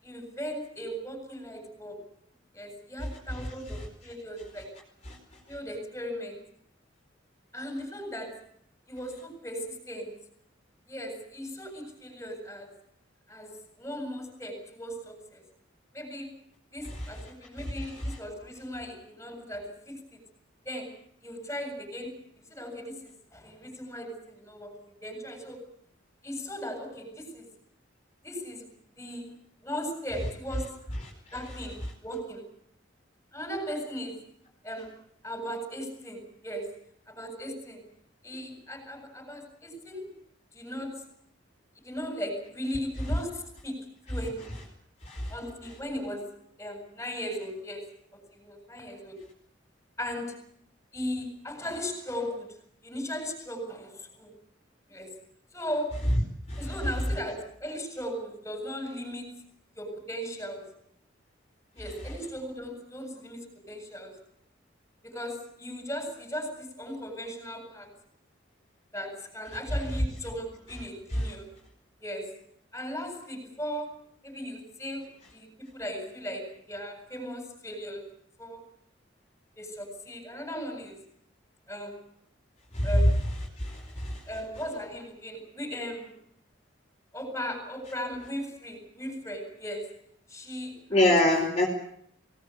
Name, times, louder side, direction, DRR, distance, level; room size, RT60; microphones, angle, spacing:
voice 1, 0.0-2.0 2.5-4.7 5.5-6.4 7.5-8.4 8.9-10.1 10.9-12.7 13.3-15.4 15.9-16.4 16.7-20.2 20.6-20.9 21.2-22.2 22.5-25.6 26.2-27.5 28.2-28.7 29.0-29.3 29.6-30.8 31.3-32.4 33.3-34.2 34.6-34.9 35.2-36.7 37.1-37.8 38.2-40.1 40.5-41.0 41.8-44.6 45.3-46.3 46.6-47.9 48.1-49.2 50.0-50.4 50.9-52.6 52.8-54.3 54.9-55.2 55.5-55.9 56.6-59.3 59.7-60.7 61.7-64.1 65.0-67.9 68.9-71.6 72.0-72.3 72.7-73.9 74.2-78.1 78.4-78.6 79.6-81.0 81.7-82.0 82.8-83.1 84.3-86.1 87.1-89.9 90.3-91.1, equal, 15° left, 4 dB, 7.6 m, -37 dB
voice 2, 83.6-84.2 90.9-91.7, left 1 dB, 35° left, -2 dB, 4.8 m, -25 dB
24.0 x 19.5 x 8.5 m, 0.68 s
head